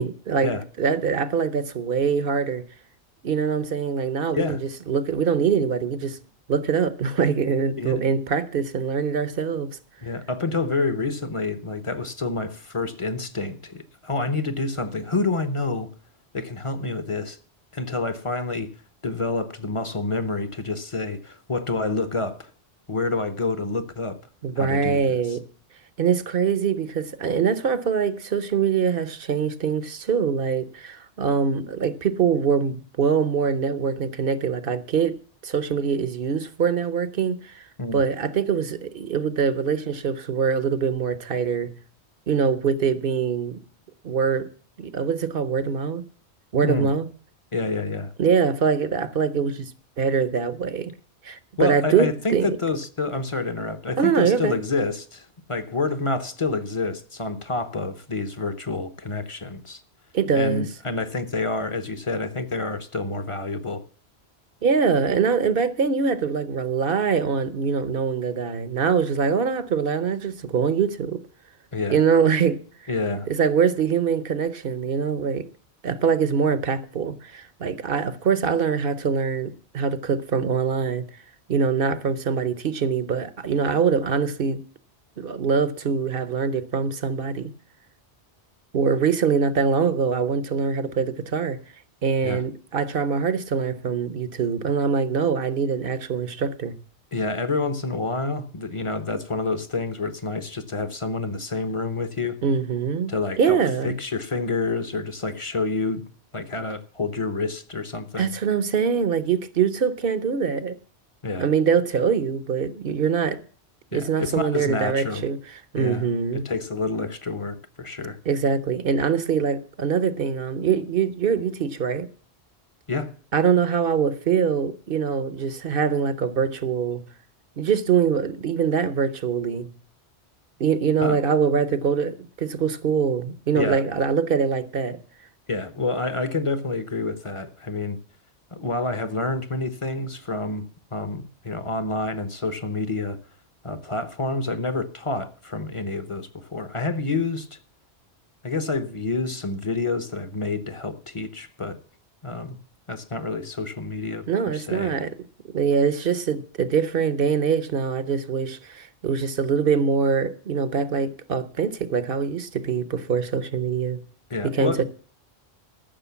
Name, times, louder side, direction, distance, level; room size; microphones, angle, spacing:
voice 1, 0.0-2.6 3.2-6.2 6.5-9.7 24.4-25.4 26.0-35.1 35.4-37.7 37.9-41.7 42.3-43.6 44.0-44.5 44.8-46.0 46.5-47.1 48.2-49.7 50.0-50.9 51.2-52.5 54.0-54.6 60.1-60.7 64.6-71.2 71.9-72.6 73.3-75.4 75.8-81.0 81.5-84.6 85.2-87.5 88.7-91.6 92.0-96.7 102.4-104.0 108.2-110.8 111.4-113.4 113.9-115.4 115.7-116.4 118.3-122.1 123.3-127.0 127.6-129.7 130.6-135.0 154.3-155.1 155.5-164.0 164.5-164.8, right 6 dB, 60° right, 1.0 m, -23 dB
voice 2, 10.0-15.9 16.3-17.4 17.7-18.7 19.0-22.5 22.9-24.2 24.6-25.4 37.8-38.0 46.6-46.9 47.5-48.1 51.6-59.8 60.3-63.8 71.7-72.0 72.9-73.3 92.2-92.4 97.1-102.4 103.1-106.0 106.3-108.3 111.2-111.5 113.9-115.3 115.8-116.1 116.3-118.2 122.9-123.1 131.0-131.2 133.5-133.8 135.5-138.0 138.5-143.2 143.6-147.6 148.4-151.8 152.2-152.6 152.9-155.0 164.3-164.8, left 3 dB, 30° left, 0.9 m, -28 dB
14.0 x 6.7 x 6.9 m
omnidirectional pair, 1.1 m